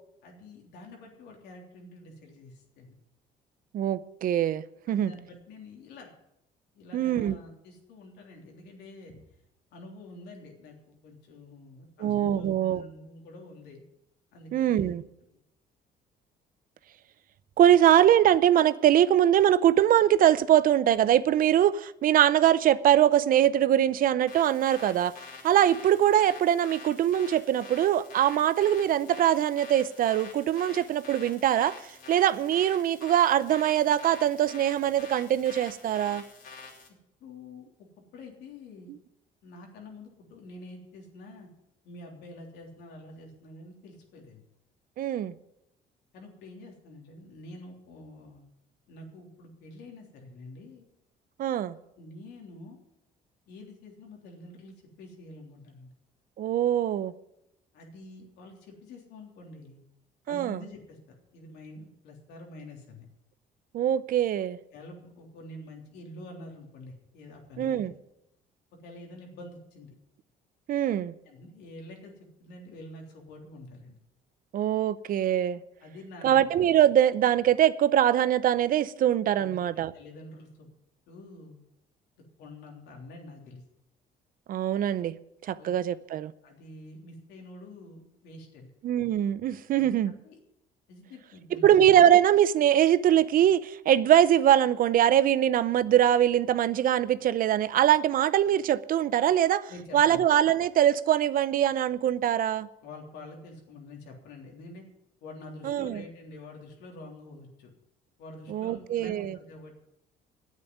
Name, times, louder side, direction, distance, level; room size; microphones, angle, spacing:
voice 1, 0.2-2.9 4.9-6.1 6.7-9.2 9.7-13.8 14.3-14.9 37.2-37.9 38.1-38.9 39.4-41.5 41.9-44.4 46.1-48.4 48.9-50.9 52.0-52.8 53.5-55.9 57.7-59.8 60.3-63.1 64.7-67.8 68.8-69.9 71.3-72.1 72.4-74.0 75.8-76.5 79.4-80.7 81.1-81.7 82.4-83.6 85.6-85.7 86.4-88.7 89.7-89.9 90.2-90.4 90.9-91.7 99.7-100.2 102.8-104.8 105.2-107.7 108.2-109.8, left 2 dB, 80° left, 3.4 m, -47 dB
voice 2, 3.7-5.1 6.9-7.4 12.0-12.8 14.5-15.0 17.6-25.1 25.4-31.8 32.1-36.2 45.0-45.4 51.4-51.8 56.4-57.1 60.3-60.6 63.7-64.6 67.6-67.9 70.7-71.1 74.5-75.6 76.2-79.9 84.5-85.2 85.4-86.3 88.8-90.1 91.5-102.7 105.6-106.0 108.5-109.4, right 11 dB, 55° right, 0.6 m, -23 dB
sound 1, 24.3-36.9, left 4 dB, 60° left, 3.3 m, -47 dB
9.7 x 8.7 x 9.4 m
cardioid pair, 110°, 17 cm